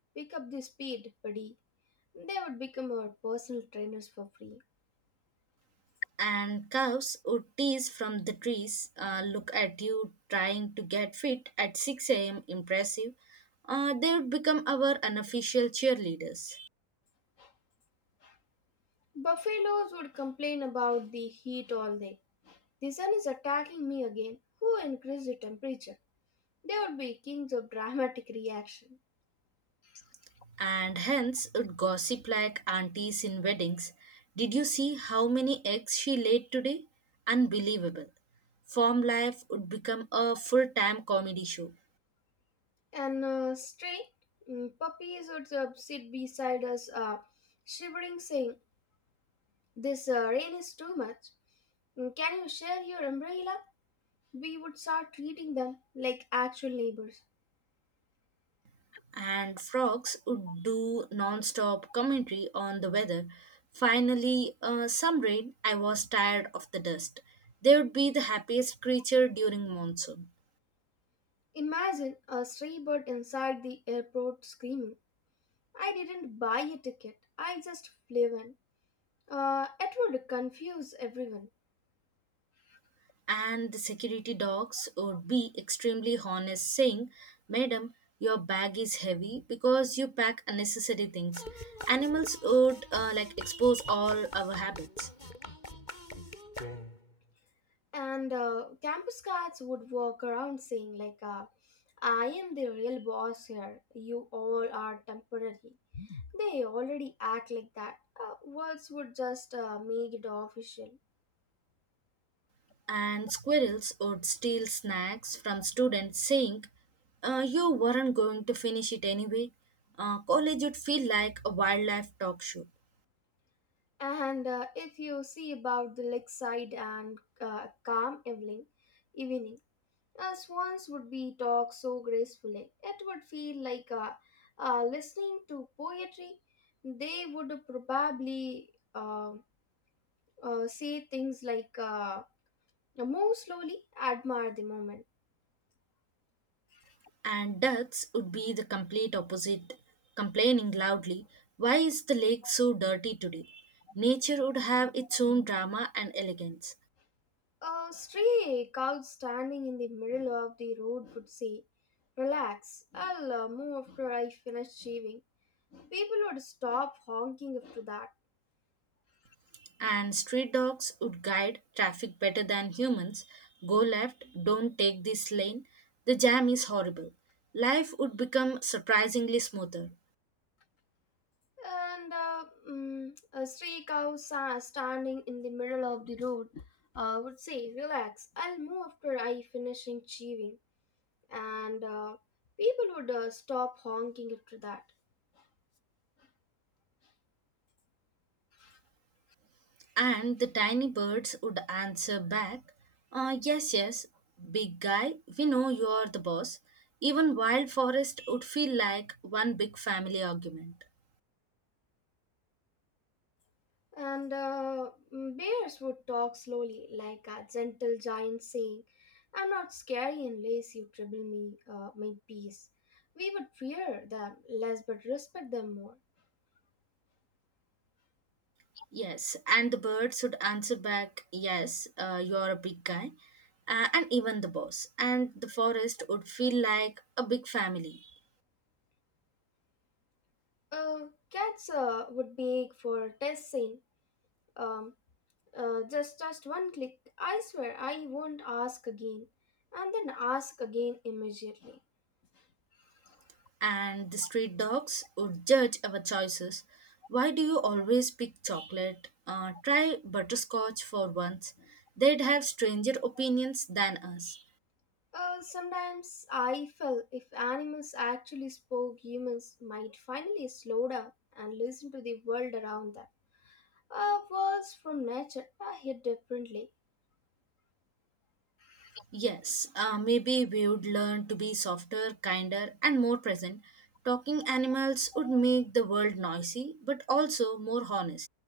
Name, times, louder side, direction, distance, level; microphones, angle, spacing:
voice 1, 0.2-1.5 2.1-4.6 17.4-17.5 18.2-18.3 19.2-22.2 22.5-26.0 26.6-29.0 42.9-44.1 44.5-47.3 47.7-48.6 49.8-51.2 52.0-53.7 54.3-57.2 60.5-60.6 71.5-75.0 75.7-78.5 79.3-81.5 97.9-101.5 102.0-111.0 124.0-128.6 129.1-129.6 130.2-134.2 134.6-136.4 136.8-138.7 138.9-139.4 140.4-142.3 143.0-145.0 157.6-161.6 162.2-162.6 162.9-165.2 165.7-168.1 181.6-186.6 187.0-190.6 191.3-192.2 192.6-194.8 198.6-198.7 213.9-218.8 219.3-222.6 223.2-226.0 228.8-228.9 240.7-243.8 244.6-244.9 245.5-249.3 249.7-251.8 254.2-254.3 265.1-273.1 273.9-276.7 278.7-279.0 284.5-284.6 285.1-285.4, left 5 dB, 50° left, 2.2 m, -35 dB
voice 2, 6.2-13.1 13.7-16.7 30.6-36.9 37.3-38.1 38.7-41.7 59.1-63.5 63.8-67.1 67.6-70.3 83.3-87.9 88.2-95.1 112.9-116.7 117.2-119.5 120.0-122.7 147.2-149.7 150.2-151.3 151.6-153.6 153.9-156.7 169.8-175.6 176.1-177.1 177.5-179.9 200.0-202.6 203.1-204.1 204.4-206.6 207.0-210.8 228.9-233.1 233.7-238.1 253.6-256.6 257.1-259.0 259.3-261.5 262.0-264.4 279.1-283.6 284.0-288.3, right 4 dB, 50° right, 3.1 m, -30 dB
sound 1, 91.3-97.1, left 1 dB, 25° left, 6.1 m, -45 dB
omnidirectional pair, 1.8 m